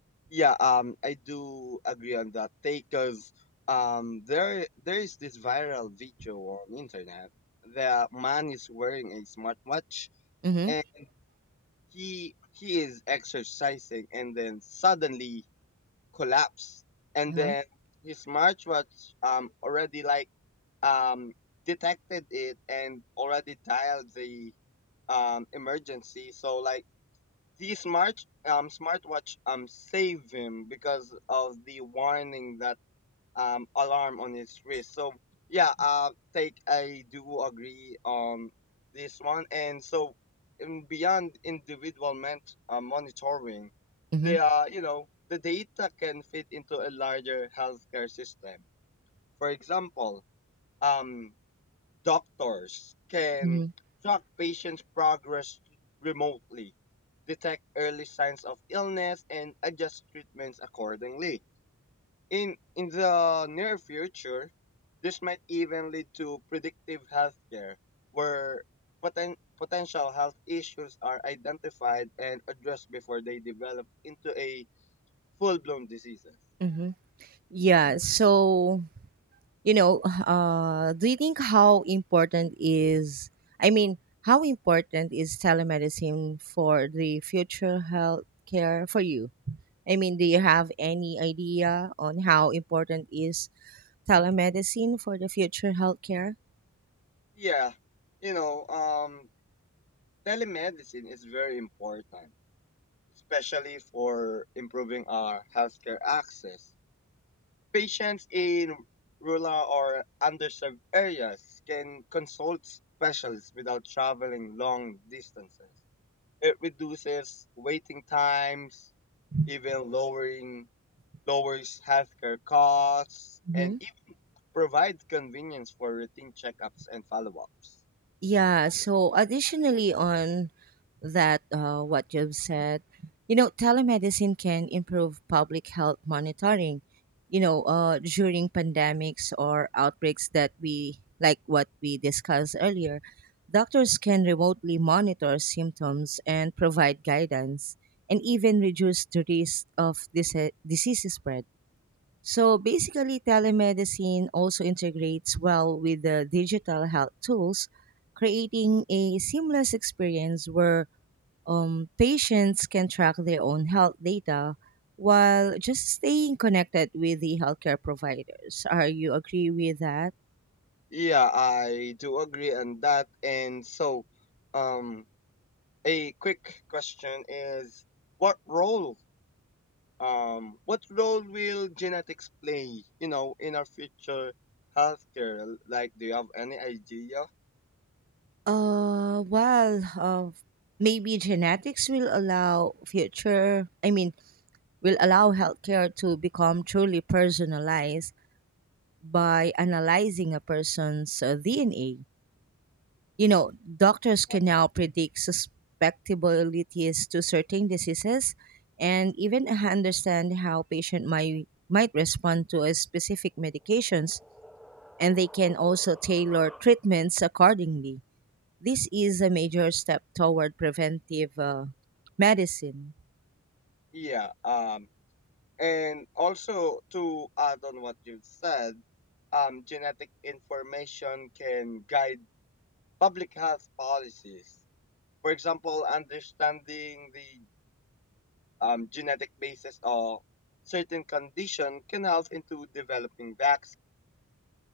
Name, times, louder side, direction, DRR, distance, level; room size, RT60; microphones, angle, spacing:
voice 1, 0.3-3.3 3.7-7.3 7.6-10.1 10.7-10.8 11.9-15.4 16.1-16.8 17.1-17.6 18.0-20.2 20.8-21.3 21.7-24.5 25.1-26.8 27.6-28.1 28.4-32.7 33.3-35.2 35.5-38.5 38.9-40.1 40.6-42.4 42.7-43.7 44.2-45.0 45.3-48.6 49.4-50.2 50.8-51.3 52.0-53.6 54.0-55.6 56.0-56.7 57.3-61.4 62.3-64.5 65.0-66.6 66.9-67.7 68.1-68.6 69.0-69.3 69.7-74.6 75.4-76.2 97.4-97.7 98.2-99.3 100.3-102.3 103.3-106.6 107.7-108.8 109.2-111.4 111.7-115.5 116.4-118.8 119.5-120.6 121.3-123.9 124.5-127.5 170.9-174.0 174.5-175.0 175.8-177.7 178.2-178.9 180.0-184.3 184.8-187.3 223.9-224.9 225.6-228.8 229.3-229.9 230.2-232.2 233.0-234.4 235.2-237.4 238.6-240.2 240.7-243.8, left 4 dB, 35° left, 1.7 m, -30 dB
voice 2, 10.4-10.7 17.3-17.5 44.1-44.4 53.4-53.7 76.6-76.9 77.5-78.9 79.6-83.3 83.6-84.0 84.2-88.2 88.5-89.6 89.9-93.5 94.1-96.3 119.3-119.5 123.5-123.8 128.2-130.5 131.0-132.8 133.3-136.8 137.3-140.9 141.2-143.0 143.5-147.6 148.1-151.4 152.3-157.7 158.2-160.9 161.5-164.5 165.0-170.1 188.5-190.3 190.8-194.1 194.8-198.1 199.0-202.0 203.2-205.5 205.8-208.3 208.8-214.2 215.0-218.0 218.6-221.7 222.2-222.9, right 6 dB, 40° right, 0.5 m, -25 dB
sound 1, 213.3-217.1, equal, ahead, 4.7 m, -50 dB
open air
head